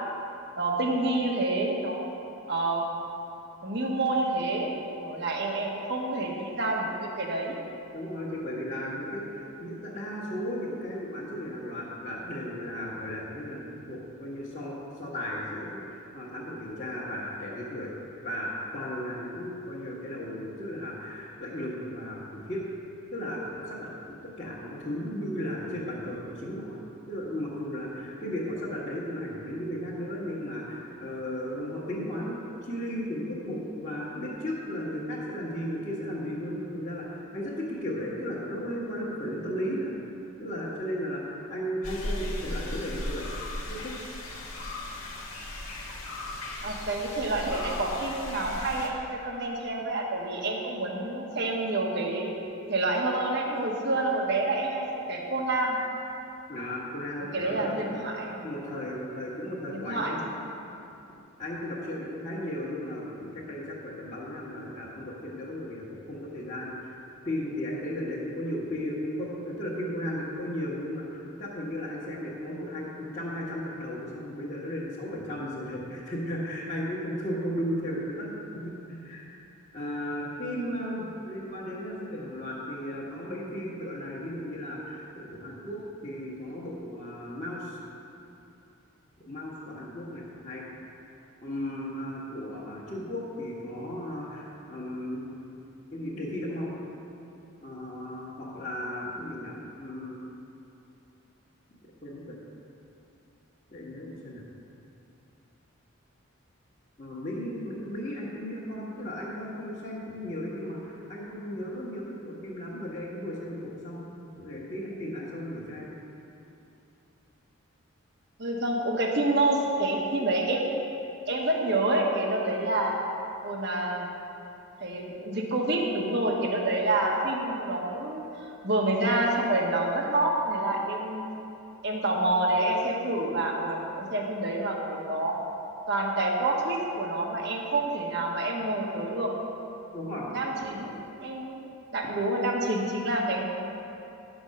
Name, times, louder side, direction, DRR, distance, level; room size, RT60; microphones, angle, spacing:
voice 1, 0.6-2.0 2.5-2.9 3.6-4.7 5.0-7.5 46.6-52.3 52.7-55.8 57.3-58.4 59.7-60.5 118.4-120.7 121.3-122.9 123.4-124.0 124.8-131.2 131.8-135.4 135.9-139.3 140.3-143.5, right 2 dB, 55° right, 0 dB, 1.2 m, -28 dB
voice 2, 7.9-17.9 18.2-22.6 23.1-26.8 27.1-39.9 40.4-43.2 43.7-43.9 56.5-57.8 58.4-60.2 61.4-66.9 67.2-71.0 71.4-79.3 79.7-87.9 89.3-90.6 91.4-95.3 95.9-96.8 97.6-100.2 102.0-102.4 103.7-104.4 107.0-114.0 114.4-115.9 139.9-140.2, equal, 30° left, -11 dB, 1.5 m, -35 dB
sound 1, 41.8-48.9, left 1 dB, 90° left, 1.6 m, -36 dB
10.5 x 6.3 x 6.5 m, 2.8 s
head